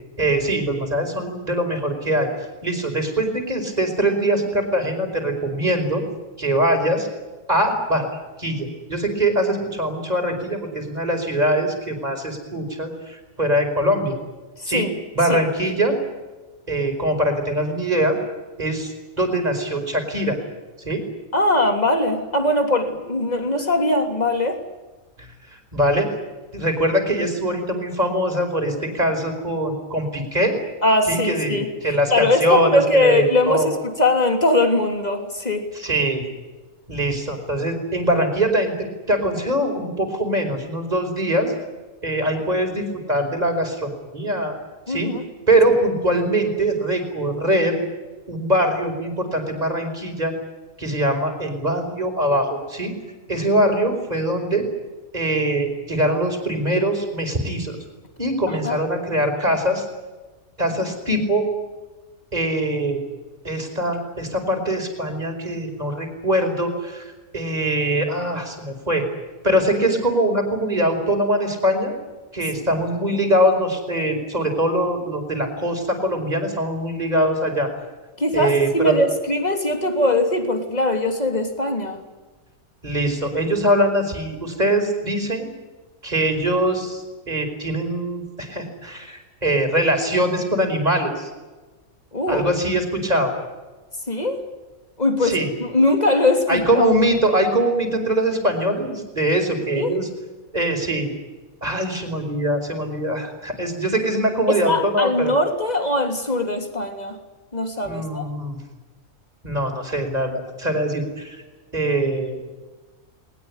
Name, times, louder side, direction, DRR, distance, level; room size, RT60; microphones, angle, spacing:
voice 1, 0.2-2.3 2.6-6.0 6.4-7.1 7.5-8.1 8.4-14.1 14.7-14.9 15.1-16.0 16.7-18.2 18.6-20.4 20.8-21.0 25.2-26.1 26.5-30.6 31.1-33.7 35.7-36.2 36.9-41.5 42.0-44.6 44.9-45.1 45.5-47.8 48.3-50.3 50.8-52.9 53.3-54.6 55.1-57.8 58.2-59.9 60.6-61.4 62.3-63.0 63.4-67.1 67.3-69.1 69.4-71.9 72.3-77.7 78.3-79.0 82.8-85.5 86.0-91.3 92.3-93.3 95.2-95.5 96.5-100.1 100.5-101.1 101.6-105.3 107.8-108.6 109.4-111.4 111.7-112.4, right 1 dB, 30° right, 4 dB, 5.2 m, -22 dB
voice 2, 14.6-14.9 15.3-15.4 15.6-15.7 21.3-24.6 30.8-31.7 32.1-33.7 34.0-35.7 44.9-45.2 58.5-58.8 78.2-82.0 92.1-92.5 94.1-94.4 95.0-96.9 99.8-100.0 104.5-107.2 107.5-108.3, left 1 dB, 30° left, 5 dB, 3.3 m, -21 dB
21.5 x 20.0 x 9.8 m, 1.2 s
omnidirectional pair, 1.5 m